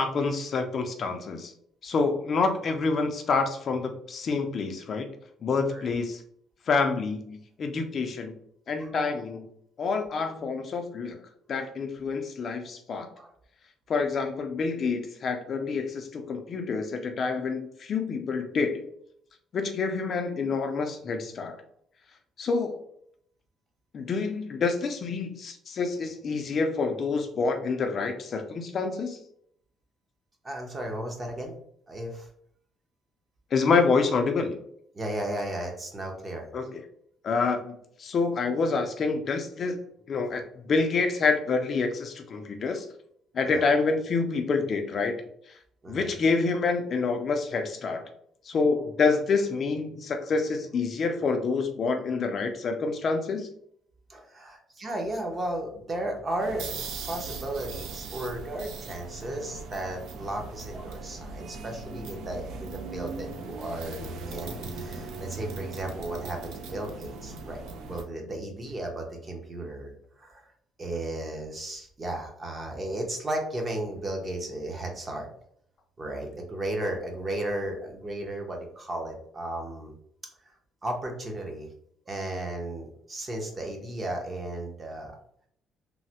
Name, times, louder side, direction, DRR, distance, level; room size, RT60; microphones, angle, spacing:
voice 1, 0.0-1.5 1.8-5.1 5.4-6.2 6.7-8.3 8.7-9.5 9.8-11.2 11.5-13.1 13.9-18.8 19.5-21.5 22.4-22.8 23.9-29.2 33.5-34.6 36.5-36.8 37.2-39.8 40.1-42.9 43.3-45.2 45.9-48.0 48.5-53.5, left 4 dB, 40° left, 5 dB, 0.4 m, -27 dB
voice 2, 30.4-31.5 31.9-32.3 34.9-36.5 43.4-43.6 45.8-46.1 54.1-56.7 57.1-64.0 64.3-69.9 70.2-70.5 70.8-75.3 76.0-79.9 80.8-81.7 82.1-85.2, right 1 dB, 25° right, 2 dB, 0.6 m, -34 dB
sound 1, 56.4-68.0, right 4 dB, 80° right, 0.4 m, -39 dB
3.1 x 2.0 x 2.8 m, 0.66 s
cardioid pair, 145°, 0 cm